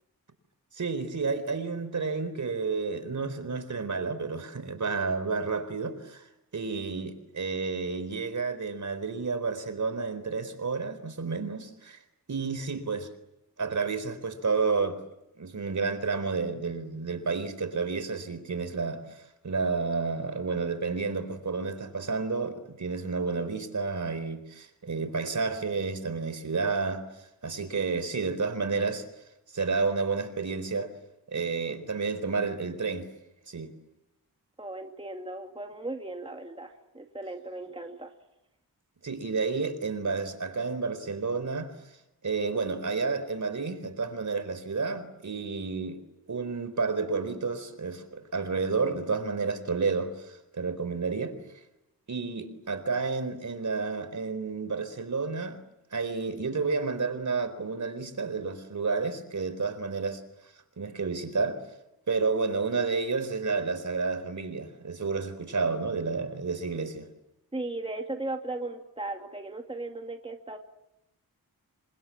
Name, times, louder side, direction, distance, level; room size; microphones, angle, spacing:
voice 1, 0.7-6.3 6.5-12.0 12.3-13.1 13.6-15.0 15.4-27.0 27.4-29.0 29.5-30.9 31.3-33.1 33.5-33.7 39.0-41.7 42.2-46.0 46.3-51.4 52.1-55.6 55.9-60.2 60.8-61.6 62.1-67.1, right 4 dB, 50° right, 4.2 m, -30 dB
voice 2, 34.6-38.1 67.5-70.6, right 2 dB, 15° right, 2.4 m, -37 dB
28.0 x 26.0 x 7.6 m
wide cardioid pair, 110°, 37 cm